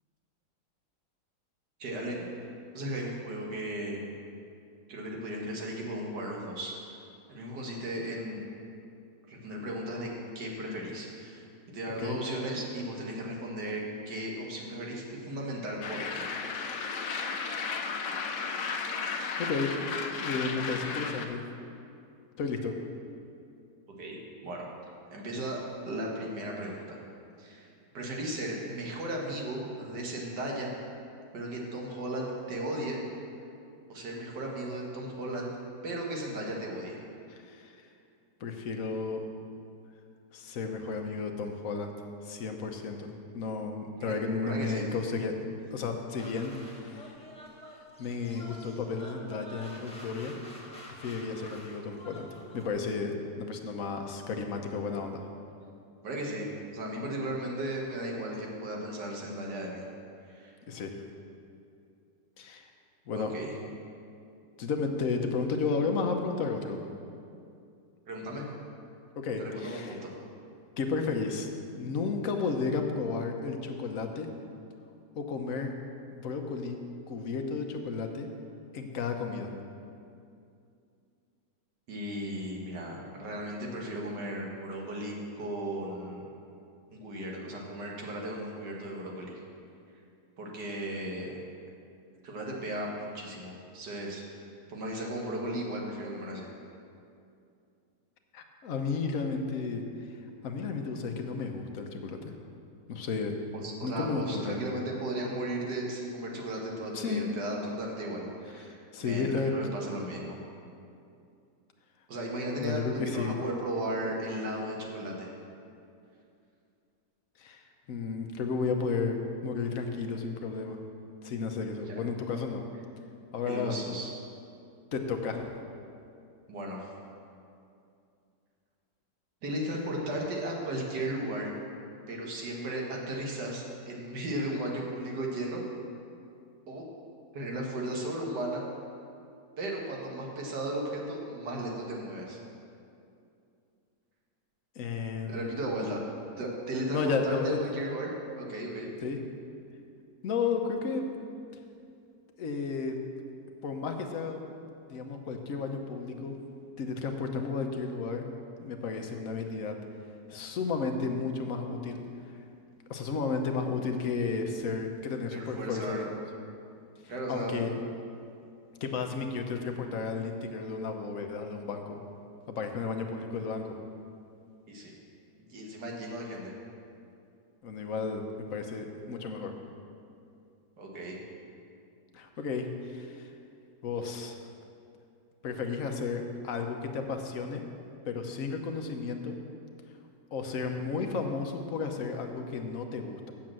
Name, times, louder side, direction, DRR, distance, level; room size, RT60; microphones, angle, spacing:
voice 1, 1.8-4.0 4.9-6.7 7.3-8.4 9.3-10.1 10.4-16.9 23.9-24.2 24.4-24.7 25.1-25.6 25.9-27.0 27.4-27.7 27.9-30.7 31.3-33.0 33.9-35.5 35.8-37.0 44.0-44.9 56.0-59.8 60.3-60.5 63.2-63.5 68.1-68.5 69.4-70.1 81.9-86.3 86.9-89.3 90.4-91.4 92.2-94.2 94.7-96.5 103.5-110.4 112.1-115.3 121.9-122.0 123.5-124.1 126.5-126.9 129.4-131.5 132.1-135.6 136.7-136.9 137.3-138.6 139.6-142.4 145.3-146.0 146.4-148.1 148.4-148.9 165.3-166.1 167.1-167.6 174.7-174.9 175.4-176.5 180.8-181.2, right 1 dB, 75° right, -1 dB, 2.0 m, -36 dB
sound 1, 15.8-21.3, left 5 dB, 75° left, 1.3 m, -34 dB
voice 2, 19.4-19.7 20.2-21.4 22.4-22.7 37.3-37.9 38.4-39.2 40.3-41.9 42.2-45.4 45.7-47.2 48.0-50.3 51.0-52.3 52.5-55.3 60.7-61.0 62.4-62.7 63.1-63.3 64.6-66.8 69.2-70.0 70.8-71.5 71.8-74.3 75.2-75.7 76.1-76.8 77.1-78.3 78.7-79.5 98.3-99.9 100.4-102.3 102.9-103.4 103.8-104.6 106.9-107.3 108.9-109.5 112.6-113.3 117.4-120.8 121.2-122.6 123.3-123.8 124.9-125.6 144.8-145.6 146.9-147.8 149.0-149.2 150.2-151.1 152.4-153.0 153.6-154.4 154.9-156.3 156.8-158.3 158.6-159.7 160.3-162.0 162.3-162.4 162.9-166.2 167.3-167.7 168.8-172.0 172.5-173.8 177.6-179.5 182.1-183.3 183.8-184.4 185.4-187.6 188.0-189.4 190.3-193.3, left 4 dB, 55° left, 4 dB, 1.1 m, -33 dB
Village Game Song - Pulau Seram Indonesia, 46.2-52.7, equal, 5° left, 1.2 m, -48 dB
7.5 x 6.8 x 7.5 m, 2.5 s
omnidirectional pair, 1.8 m